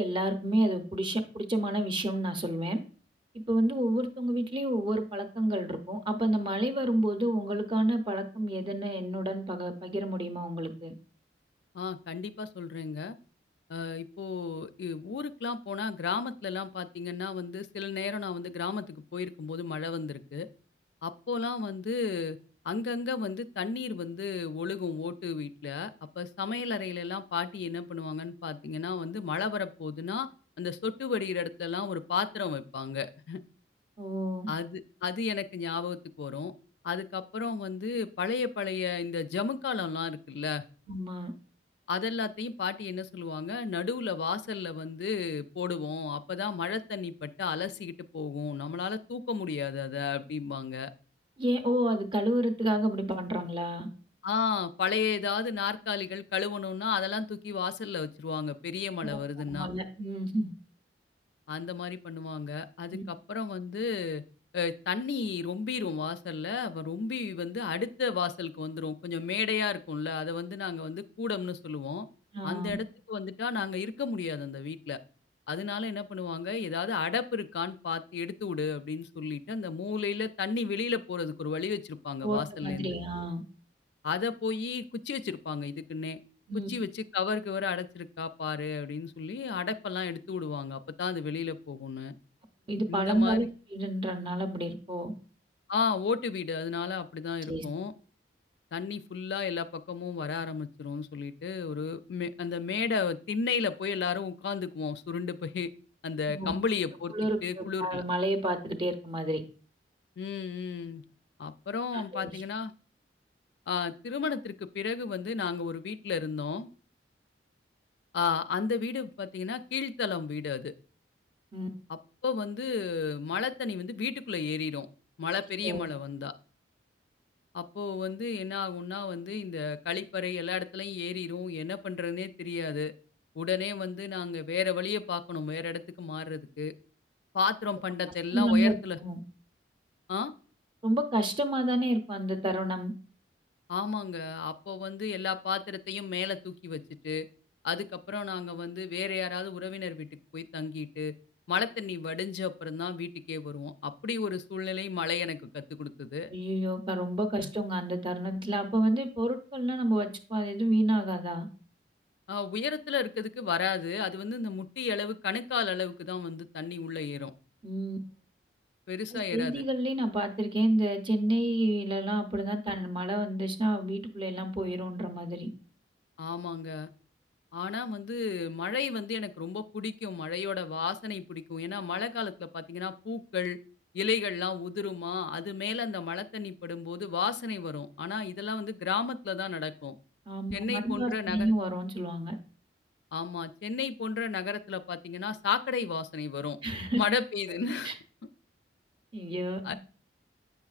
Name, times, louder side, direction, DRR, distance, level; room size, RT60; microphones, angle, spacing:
voice 1, 0.0-2.8 3.5-10.9 34.0-34.5 40.9-41.3 51.4-53.9 59.0-59.2 59.5-60.5 62.9-63.0 72.3-72.8 82.2-83.4 86.5-86.7 92.7-93.5 93.7-95.1 97.5-97.6 106.3-106.5 107.1-109.4 111.9-112.3 121.5-121.7 125.6-125.8 138.3-139.2 140.8-142.9 156.3-161.5 167.6-168.0 169.1-175.5 190.3-192.4 196.6-197.0 197.8-197.9 199.1-199.7, right 1 dB, 30° right, 7 dB, 0.6 m, -29 dB
voice 2, 11.7-13.2 13.7-20.5 21.0-22.4 22.6-25.9 26.2-30.3 30.6-33.4 34.5-36.5 36.8-40.6 41.9-50.9 54.2-59.7 61.5-64.2 64.5-72.1 72.4-75.0 75.5-82.9 84.0-86.2 86.7-92.1 92.9-93.5 95.7-97.9 98.7-105.7 106.0-107.1 107.4-108.0 110.2-111.0 111.4-112.7 113.7-116.7 118.1-120.7 121.9-124.9 125.2-126.3 127.5-132.9 133.4-136.7 137.3-139.0 140.1-140.3 143.7-147.3 147.6-150.1 150.3-151.1 151.5-156.3 157.4-157.5 162.3-167.3 168.9-169.6 176.2-176.9 177.5-183.6 183.9-190.0 190.5-191.5 193.1-196.6 197.0-197.9 199.6-199.7, left 6 dB, 70° left, 12 dB, 0.4 m, -33 dB
7.9 x 5.7 x 2.4 m, 0.38 s
head